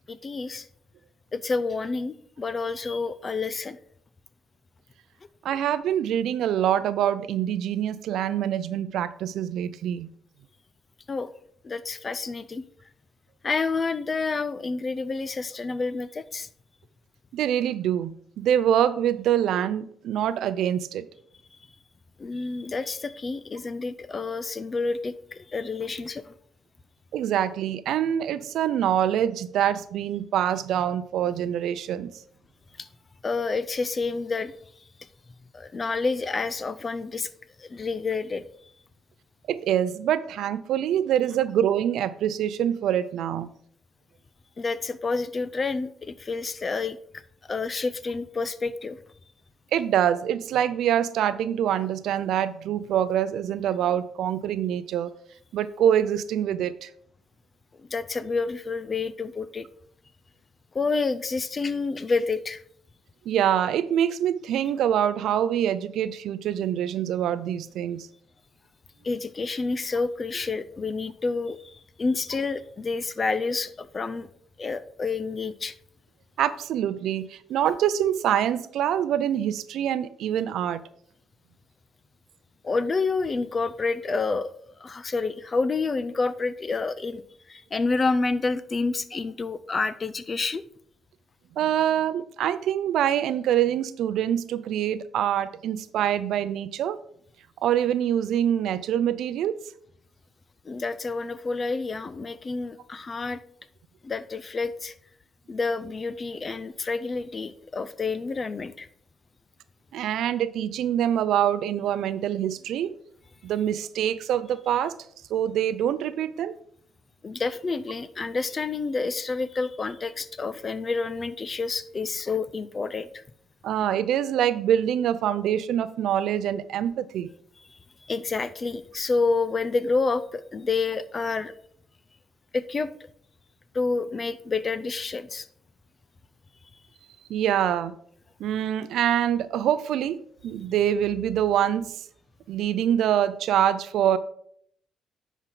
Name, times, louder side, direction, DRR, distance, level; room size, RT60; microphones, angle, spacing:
voice 1, 0.1-0.7 1.3-3.8 11.1-11.3 11.6-12.6 13.4-16.5 22.2-26.3 32.8-32.9 33.2-34.5 35.0-35.1 35.5-37.3 37.6-38.5 44.6-47.0 47.5-49.0 57.8-59.7 60.7-62.6 69.0-74.3 74.6-75.7 82.6-87.2 87.5-90.6 100.6-103.4 104.0-104.9 105.5-108.9 117.2-123.2 127.7-131.5 132.5-132.9 133.7-135.5, left 4 dB, 35° left, 14 dB, 0.5 m, -29 dB
voice 2, 5.4-10.1 17.3-21.1 27.1-32.1 39.5-43.5 49.7-55.1 55.5-56.9 63.3-68.1 76.4-80.8 91.6-97.0 97.6-99.6 109.9-112.9 113.4-114.9 115.3-116.6 123.6-127.3 137.3-137.9 138.4-141.9 142.5-144.2, right 10 dB, 80° right, 14 dB, 0.5 m, -25 dB
9.9 x 4.6 x 3.9 m, 0.65 s
cardioid pair, 90°, 0 cm